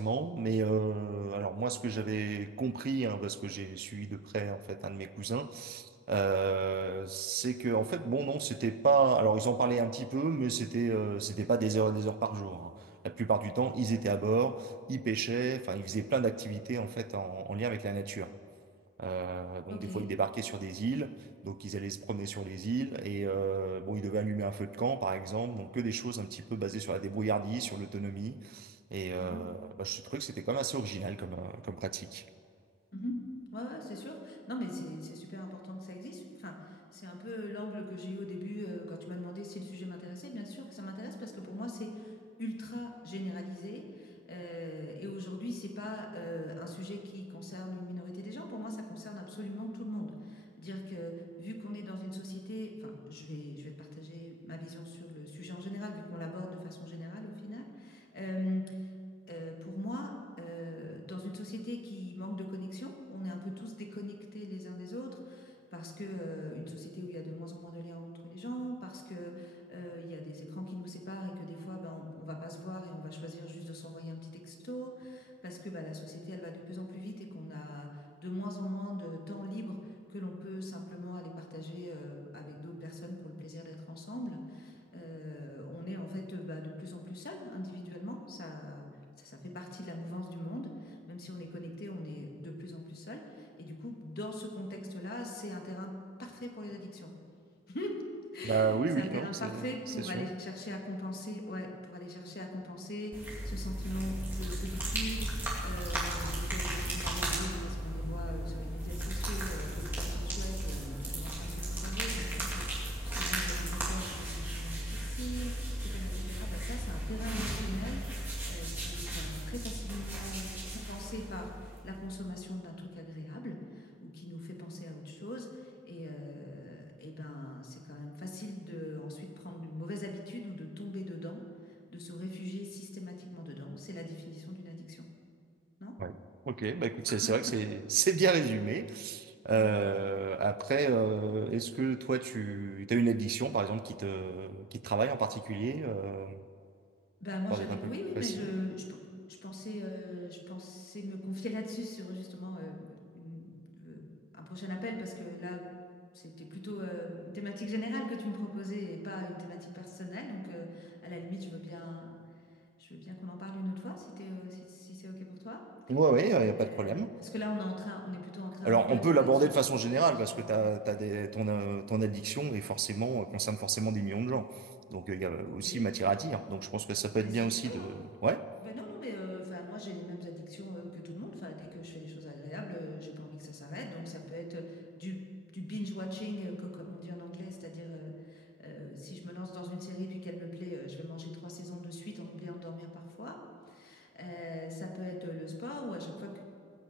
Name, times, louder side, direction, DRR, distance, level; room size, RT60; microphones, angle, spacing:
voice 1, 0.0-12.7 13.0-18.3 19.0-21.1 21.4-32.2 98.4-99.6 100.1-100.3 136.0-136.1 136.5-146.4 147.5-147.8 148.2-148.3 165.9-167.1 168.6-174.5 174.9-178.4, right 4 dB, 50° right, 14 dB, 0.4 m, -31 dB
voice 2, 19.7-20.1 29.2-29.5 32.9-33.2 33.5-58.9 59.3-88.9 89.2-95.9 96.2-97.1 97.7-98.0 98.3-135.1 135.8-135.9 137.1-137.5 139.5-140.0 147.2-149.0 149.4-155.7 156.1-162.1 162.8-165.6 166.3-169.6 169.9-170.7 175.5-175.8 177.1-178.0 178.6-185.2 185.5-193.4 193.7-196.4, left 1 dB, 50° left, 2 dB, 1.8 m, -41 dB
sound 1, 103.1-122.0, right 1 dB, 10° right, 2.4 m, -36 dB
19.0 x 6.8 x 8.0 m, 2.2 s
head